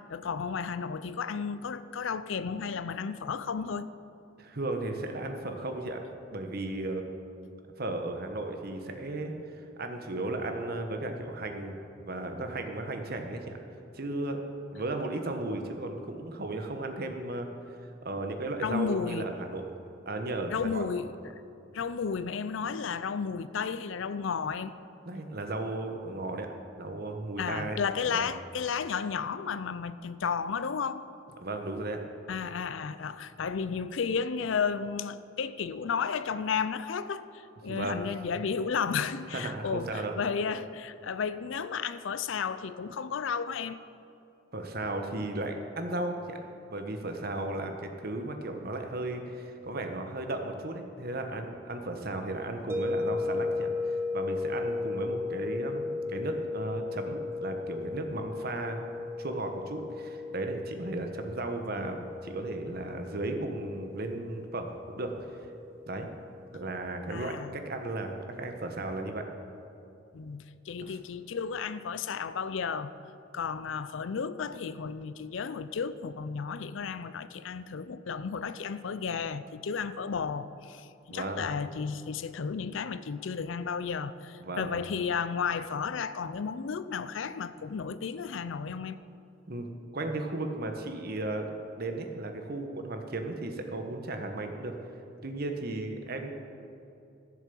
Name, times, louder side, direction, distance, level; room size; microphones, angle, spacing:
voice 1, 0.1-3.9 18.6-19.3 20.5-21.3 21.7-24.7 27.4-31.0 32.3-37.3 37.6-43.8 67.1-67.5 70.1-72.9 73.3-89.0, left 6 dB, 70° left, 0.5 m, -33 dB
voice 2, 4.4-6.0 6.3-7.1 7.8-13.6 13.9-14.4 14.7-17.5 18.0-19.7 20.0-20.9 25.0-26.5 26.8-27.8 28.1-28.3 31.4-32.0 37.7-38.0 39.3-40.1 44.5-46.4 46.7-58.8 59.2-65.4 65.9-66.1 66.5-69.3 70.8-71.0 81.1-81.4 84.4-84.7 89.5-91.5 91.8-94.8 95.2-96.3, right 2 dB, 50° right, 1.1 m, -35 dB
sound 1, 52.7-67.6, left 3 dB, 10° right, 0.9 m, -36 dB
14.0 x 7.4 x 6.9 m
head